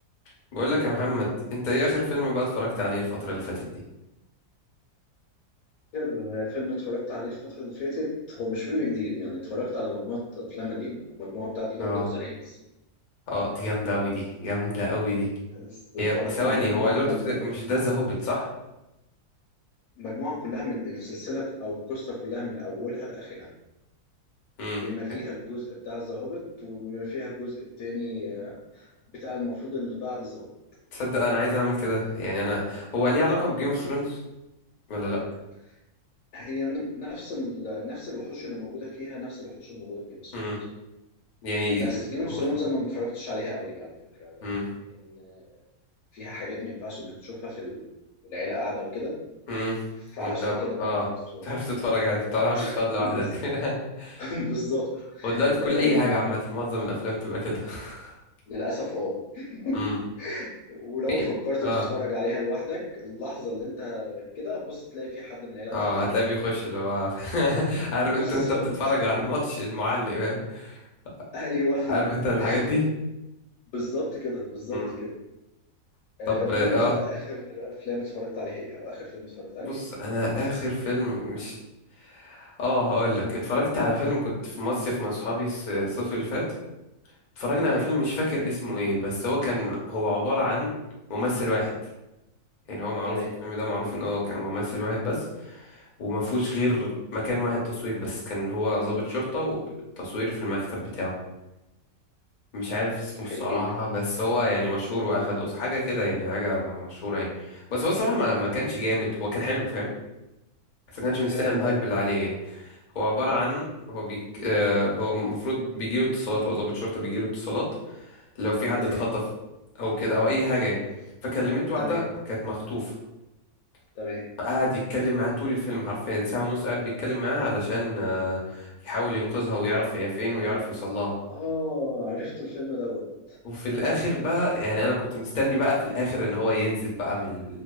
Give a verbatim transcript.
بقول لك يا محمد، انت ايه اخر فيلم بقى اتفرجت عليه الفترة اللي فاتت دي؟ آخر فيلم اتفرجت عليه الفترة اللي فاتت هو مش فيلم جديد، يعني اتفرجت على مجموعة أفلام قديمة، المجموعة بتاعت لورد أوف اه. ذا رينجز. اه، دي جامدة اوي، دي جامدة اوي دي. هي اتفرجت على ثواني، هو المجموعة لورد اوف كلها. مش ده ذا هوبيت صح؟ المجموعة كلها من السلسلة أو القصة كلها من أولها لآخرها، امم. بما فيها الجزء بتاع ذا هوبيت وبما فيها الجزء التاني آه، بتاع المفروض اللي بعد ذا هوبيت. تصدق انا عايز اعمل كده، يعني انا هو ليه علاقة بجيم اوف ثرونز ولا لا؟ هي ن- نفس ال... نفس الوحوش اللي موجودة فيها، نفس الوحوش اللي موجودة في جيم اوف امم. ثرونز. يعني. بس جيم اوف ثرونز أنا ما اتفرجتش عليها قوي على فكرة، امم. لأن فيها حاجات ما ينفعش إنك تشوفها في ال- العيلة قاعدة وكده. امم. وانت فعشان كده ما اه ما تعرف تتفرج عليه، ما تعرفش تقعد لوحدك. بز- بالظبط. هو دلوقتي كل اي حاجة لكن عامة معظم الافلام بتبقى كده. للاسف اه. امم. ولو يعني فكرت اه. تتفرج عليها لوحدك، اللحظه اللي انت كده هتبص تلاقي في حد من العيله دخل اه، هتلاقيه معاك. بيخش اللي هو عارف انت وانت بالظبط. بتتفرج على الماتش المعلق، فاهم؟ ايوه. عارف انت الحاجات دي. بالظبط كده، بالظبط مم. كده. آه، طب قول لي اه. بقى اخر افلام اتفرجت عليها ايه، او اخر فيلم اتفرجت عليه ايه؟ بص، انا اخر فيلم مش اه هقول لك اتفرجت على فيلم، كنت في مصيف مع صحابي الس- الصيف اللي فات. اتفرجنا على فيلم مش فاكر اسمه ايه، بس هو كان هو عبارة عن ممثل واحد. يعني هو معروف تمام. الفيلم ده، معروف ان هو كان ممثل واحد بس. وما فيهوش غير مكان واحد تصوير، بس كان هو ضابط شرطة والتصوير في المكتب بتاعه. مش عارف اسمه اوكي. الصراحة، بس هو يعني مشهور واخد أوسكار حاجة كده، يعني حاجة مشهورة يعني. بس هو صراحة ما, ما كانش جامد، هو كان حلو فاهم. بس ما كانش مستاهل آه، الهايب اللي عليه يعني. هو عبارة عن هو بيج... آه هو المفروض بيجيله اتصالات، هو ضابط شرطة بيجيله اتصالات لو في حد تمام. اتخطف أو كده أو أي حاجة يعني. فكلمت واحدة تمام. كانت مخطوفة. تمام. قعد يتكلم معاها طول الفيلم، حرفيا ساعة ونص قاعد بيتكلم معاها علشان آه يحاول ينقذها ويعرف هي فين ويعرف يوصلها. اه، عرفت الفيلم دوت. وفي الاخر بقى، يعني انا كنت مستني بقى في الاخر ان هو ينزل بقى من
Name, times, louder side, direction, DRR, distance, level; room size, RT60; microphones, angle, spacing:
voice 1, 0.5-3.6 11.8-12.1 13.3-15.3 16.0-18.5 24.6-24.8 30.9-34.2 34.9-35.2 40.3-40.6 41.4-42.4 44.4-44.7 49.5-49.7 50.2-51.0 51.4-54.2 55.2-58.1 59.7-60.0 61.2-61.3 61.6-61.8 65.7-68.4 68.8-70.8 71.9-72.8 74.7-74.9 76.3-76.9 79.6-81.5 82.0-86.4 87.4-90.7 91.1-91.8 92.7-93.2 93.4-99.6 100.0-101.1 102.5-109.9 110.9-119.1 119.8-120.8 121.3-122.0 122.4-122.9 124.4-131.1 133.4-137.6, left 1 dB, 55° left, -4 dB, 0.5 m, -27 dB
voice 2, 5.9-12.6 15.5-17.4 20.0-23.5 24.8-28.9 29.1-30.5 36.3-40.3 41.8-43.9 44.2-45.6 46.1-47.8 48.2-49.1 50.1-51.5 52.3-53.3 54.2-56.3 58.5-59.7 60.2-66.1 68.1-68.9 71.3-72.0 72.4-72.7 73.7-75.1 76.2-79.8 87.6-87.8 93.1-93.3 103.2-103.6 111.3-111.7 118.8-119.0 121.8-122.0 124.0-124.2 131.3-133.0 133.3-133.4, left 2 dB, 70° left, -5 dB, 1.0 m, -33 dB
2.8 x 2.0 x 2.2 m, 0.93 s
omnidirectional pair, 1.7 m